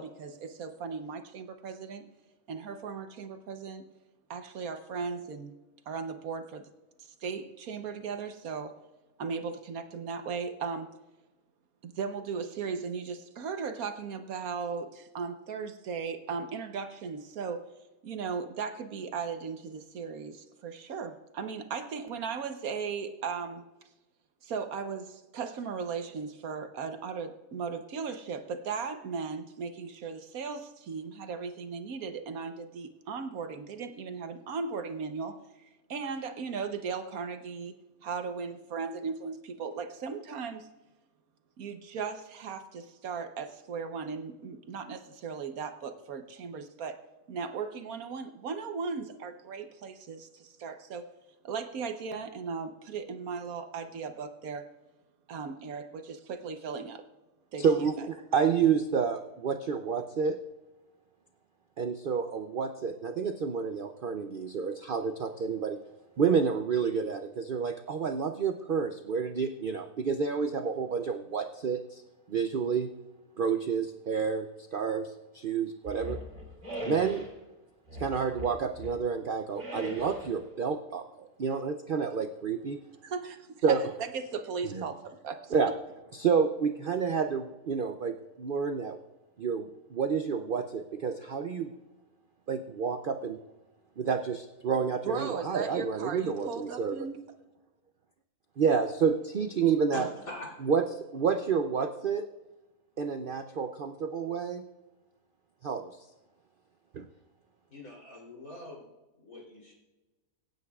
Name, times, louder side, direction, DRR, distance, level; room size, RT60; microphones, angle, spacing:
voice 1, 0.0-2.0 2.5-3.8 4.3-5.5 5.9-6.7 7.2-8.7 9.2-10.9 11.8-17.6 18.0-23.6 24.4-35.4 35.9-37.7 38.0-40.7 41.6-47.0 47.3-51.0 51.4-54.6 55.3-57.0 57.5-57.9 83.0-85.5 95.0-97.2, right 5 dB, 75° right, 7 dB, 1.4 m, -37 dB
voice 2, 57.6-60.4 61.8-65.8 66.2-72.0 72.3-72.9 73.4-76.2 76.9-77.3 77.9-82.8 83.6-83.8 84.7-84.8 85.5-85.7 86.1-89.0 89.4-91.7 92.5-93.4 94.0-97.0 98.6-100.1 100.6-102.2 103.0-104.7 105.6-105.9 106.9-107.1, right 6 dB, 55° right, 6 dB, 0.6 m, -29 dB
sound 1, 75.8-77.3 77.9-79.0 79.5-80.4, equal, 40° right, 3.4 m, -40 dB
voice 3, 99.9-100.5 107.7-108.8 109.1-109.7, left 1 dB, 65° left, -3 dB, 3.8 m, -43 dB
25.0 x 9.0 x 2.4 m, 1.1 s
omnidirectional pair, 1.6 m